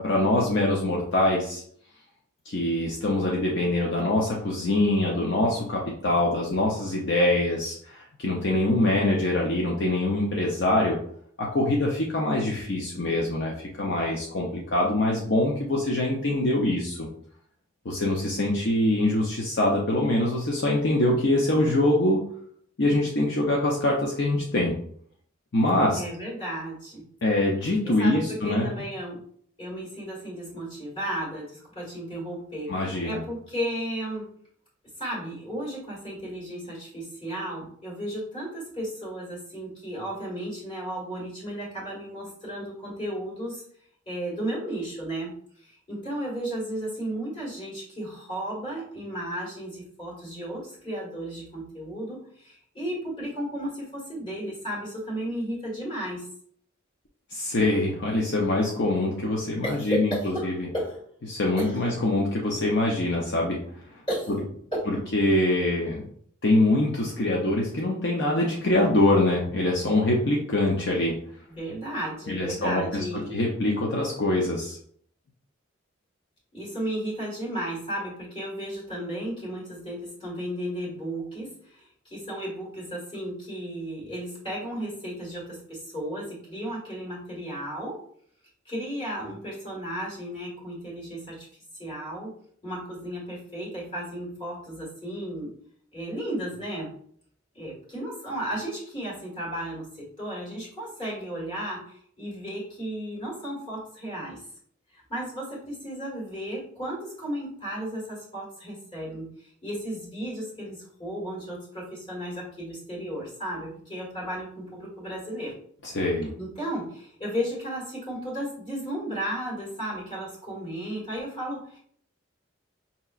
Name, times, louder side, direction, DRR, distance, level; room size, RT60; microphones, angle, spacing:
voice 1, 0.0-1.6 2.5-11.0 11.4-13.5 13.8-17.1 17.8-22.2 22.8-24.8 25.5-26.0 27.2-28.7 32.7-33.2 57.3-60.7 61.3-63.6 64.9-66.0 66.4-71.2 72.3-73.0 73.3-74.8 115.8-116.3, left 1 dB, 60° left, -2 dB, 0.6 m, -24 dB
voice 2, 25.9-27.1 27.8-29.2 29.6-34.3 35.0-43.6 44.0-45.3 45.6-56.2 59.6-61.0 61.6-61.8 64.1-64.4 64.7-65.1 71.5-73.4 76.5-88.0 88.6-91.5 91.8-92.3 92.6-95.5 95.9-96.9 97.5-104.4 105.1-115.6 116.4-121.8, right 1 dB, 25° left, -5 dB, 1.8 m, -34 dB
5.5 x 2.9 x 2.4 m, 0.62 s
head